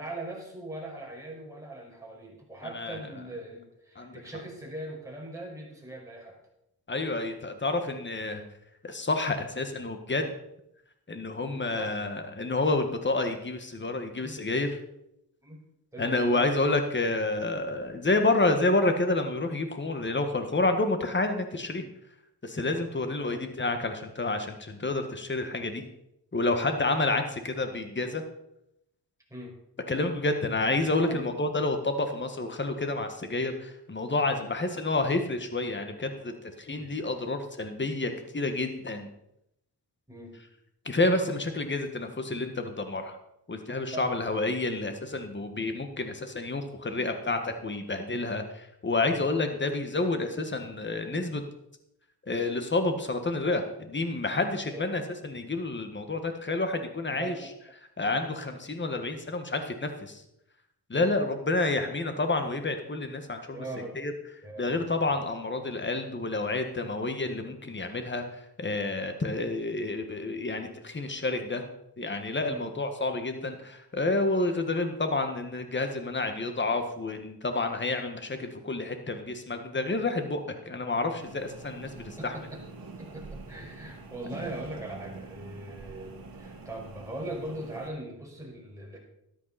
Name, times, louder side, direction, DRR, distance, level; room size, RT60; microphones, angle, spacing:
voice 1, 0.0-6.4 11.4-12.0 14.1-14.4 15.4-15.6 15.9-16.6 21.8-21.9 22.9-23.6 29.3-29.6 31.0-31.3 34.3-34.5 36.7-37.0 40.1-40.4 43.8-44.1 54.7-54.8 57.1-57.5 60.9-61.1 63.5-64.0 64.4-65.2 72.5-72.6 81.8-82.6 83.0-89.0, right 1 dB, 10° right, -2 dB, 5.2 m, -41 dB
voice 2, 6.9-8.4 8.8-10.3 11.1-14.7 16.0-21.8 22.4-25.8 26.3-28.2 29.9-39.1 40.8-43.2 43.5-51.4 52.3-57.3 58.0-60.2 60.9-63.6 63.9-64.1 64.6-68.2 68.6-71.6 72.0-82.3, left 2 dB, 30° left, 6 dB, 1.6 m, -29 dB
sound 1, 81.2-87.9, right 3 dB, 60° right, 1.9 m, -45 dB
13.5 x 12.0 x 4.2 m, 0.80 s
wide cardioid pair, 95°, 39 cm